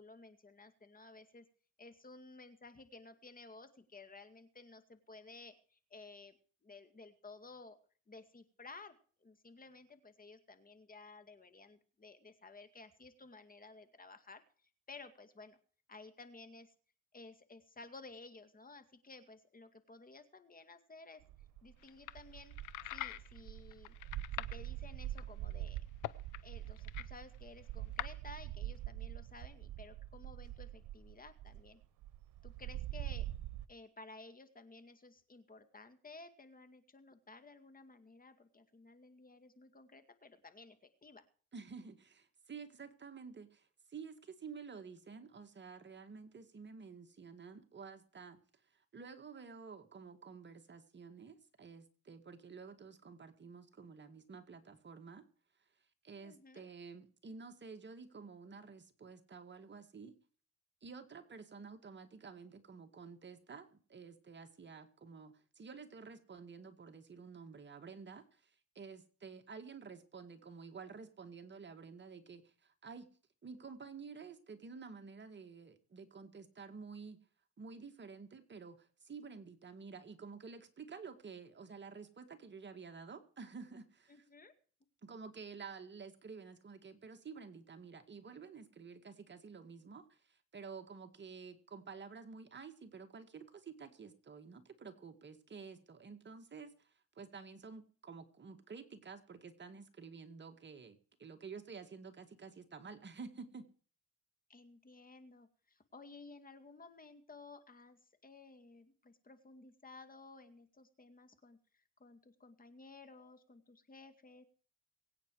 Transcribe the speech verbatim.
lo mencionaste, ¿no? A veces es un mensaje que no tiene voz y que realmente no se puede, eh, del del todo descifrar. Simplemente, pues, ellos también ya deberían de de saber que así es tu manera de trabajar, pero, pues, bueno, ahí también es es es algo de ellos, ¿no? Así que, pues, lo que podrías también hacer es distinguir también si si si te dicen eso como de, eh, o sea, tú sabes que eres concreta y que ellos también lo saben, y pero cómo ven tu efectividad también. ¿Tú crees que, eh, para ellos también eso es importante? ¿Te lo han hecho notar de alguna manera? Porque al final del día eres muy concreta, pero también efectiva. Sí, exactamente. Sí, es que sí me lo dicen, o sea, realmente sí me mencionan o hasta luego veo como conversaciones, este, porque luego todos compartimos como la misma plataforma, Ujú. este, y no sé, yo di como una respuesta o algo así, y otra persona automáticamente como contesta, este, hacia como, si yo le estoy respondiendo por decir un nombre a Brenda, este, alguien responde como igual respondiéndole a Brenda de que, ay, mi compañera, este, tiene una manera de, de contestar muy, muy diferente, pero sí, Brendita, mira, y como que le explica lo que, o sea, la respuesta que yo ya había dado. Ujú. Como que la la escriben, es como de que: "Pero sí, Brendita, mira", y vuelven a escribir casi, casi lo mismo, pero como que con palabras muy: "Ay, sí, pero cualquier cosita aquí estoy, no te preocupes, que esto". Entonces, pues también son como cum críticas porque están escribiendo que que lo que yo estoy haciendo casi, casi está mal. Entiendo. Oye, ¿y en algún momento has, eh, pues, profundizado en estos temas con con tus compañeros, con tus jefes?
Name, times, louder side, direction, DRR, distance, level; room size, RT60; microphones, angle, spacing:
voice 1, 0.0-1.5 1.8-6.3 6.6-7.8 8.1-14.4 14.9-15.6 15.9-16.7 17.1-21.2 21.6-22.5 22.9-23.9 24.3-25.8 26.4-31.8 32.4-33.3 33.7-40.8 41.0-41.2 56.2-56.6 84.1-84.5 104.5-114.4, left 3 dB, 30° left, 9 dB, 2.2 m, -55 dB
sound 1, 21.2-21.8 22.1-33.6, right 13 dB, 80° right, 1.2 m, -44 dB
sound 2, 21.8-22.1 22.4-24.7 25.0-25.2 25.5-26.4 26.7-27.0 27.3-27.4 28.0-28.2, left 16 dB, 90° left, 0.8 m, -42 dB
voice 2, 41.5-48.4 48.7-55.2 56.0-60.2 60.8-73.1 73.4-77.2 77.6-84.3 85.0-103.7, right 5 dB, 35° right, 7 dB, 2.1 m, -51 dB
23.0 x 8.9 x 4.8 m, 0.42 s
cardioid pair, 90°, 30 cm